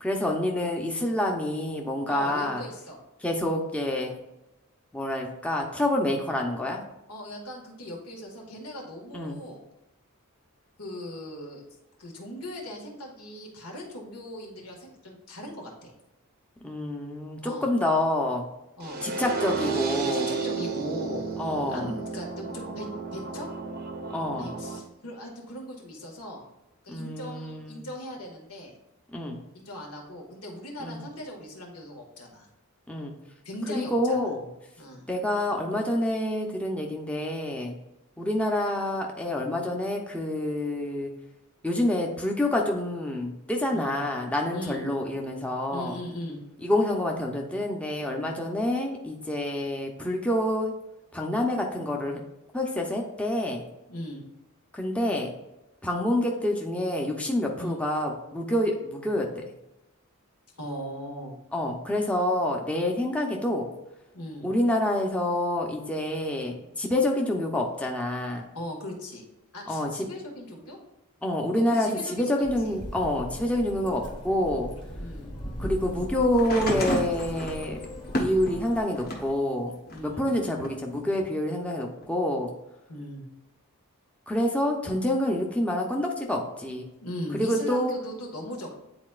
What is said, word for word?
그래서 언니는 이슬람이 어, 왜 또 뭔가 있어? 계속 예, 뭐랄까, 트러블 메이커라는 거야? 어, 약간 그게 엮여 있어서 걔네가 응, 너무 그, 그 종교에 대한 생각이 다른 종교인들이랑 생- 좀 다른 것 같아. 음, 조금 어, 더 어. 집착적이고, 집착적이고, 안, 어, 그니까 좀, 좀 배, 배척? 아니, 어, 그런, 하여튼 그런 거 좀 있어서, 그러니까 인정, 음, 인정해야 되는데, 음, 인정 안 하고, 근데 우리나라는 음, 상대적으로 이슬람교도가 없잖아. 음. 굉장히 없잖아. 그리고 어, 내가 얼마 전에 들은 얘긴데, 우리나라에 얼마 전에 그, 요즘에 불교가 좀 뜨잖아. 나는 응, 절로 응, 이러면서. 응, 응, 이공삼공한테 먼저 뜨는데, 얼마 전에 이제 불교 박람회 같은 거를 코엑스에서 했대. 응, 근데 방문객들 중에 육십 몇 응. 프로가 무교, 무교였대. 어, 어, 그래서 내 생각에도 응, 우리나라에서 이제 지배적인 종교가 없잖아. 어, 그렇지. 아, 어, 지, 지배적인 종교? 어, 어, 우리 우리나라에서 지배적일 수도 지배적인 있지. 종, 어, 지배적인 종교가 없고, 응, 그리고 무교의 비율이 상당히 높고, 몇 응, 프로인지 잘 모르겠지만, 무교의 비율이 상당히 높고, 응, 그래서 전쟁을 일으킨 만한 건덕지가 없지. 응. 그리고 또, 이슬람교도도 너무 적고.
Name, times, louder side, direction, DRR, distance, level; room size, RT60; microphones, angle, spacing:
voice 1, 0.0-2.6 3.2-4.2 4.9-6.8 9.1-9.4 16.6-18.4 19.0-20.3 21.4-21.9 24.1-24.5 26.9-27.9 29.1-29.4 30.8-31.0 32.9-33.1 33.7-34.5 35.1-37.8 38.2-41.1 41.6-45.9 46.6-50.7 51.1-52.2 52.5-53.6 54.7-55.3 55.8-59.4 61.5-63.7 64.4-68.5 69.7-70.1 71.2-74.7 75.6-77.8 78.2-79.8 80.0-82.5 84.3-86.9 87.3-87.9, left 1 dB, 5° left, 0 dB, 0.6 m, -27 dB
voice 2, 2.1-3.0 7.1-9.6 10.8-11.6 12.0-15.9 17.4-17.7 18.8-19.0 20.1-21.3 21.7-23.5 24.4-26.5 26.8-28.7 29.5-32.5 33.4-34.2 34.8-35.0 43.7-44.0 44.5-44.8 45.7-46.4 53.9-54.2 57.6-57.8 60.6-61.4 64.1-64.5 68.5-69.2 69.5-70.8 71.6-72.8 73.4-73.6 75.0-75.3 79.9-80.3 82.9-83.2 87.0-88.7, equal, 90° left, 0 dB, 1.7 m, -39 dB
sound 1, 18.8-24.8, right 4 dB, 45° right, 0.7 m, -32 dB
sound 2, 72.4-78.8, equal, 25° left, 1.0 m, -39 dB
sound 3, 76.3-79.4 79.9-81.0 82.0-82.1, left 1 dB, 45° left, 1.1 m, -32 dB
9.6 x 4.1 x 2.4 m, 0.93 s
head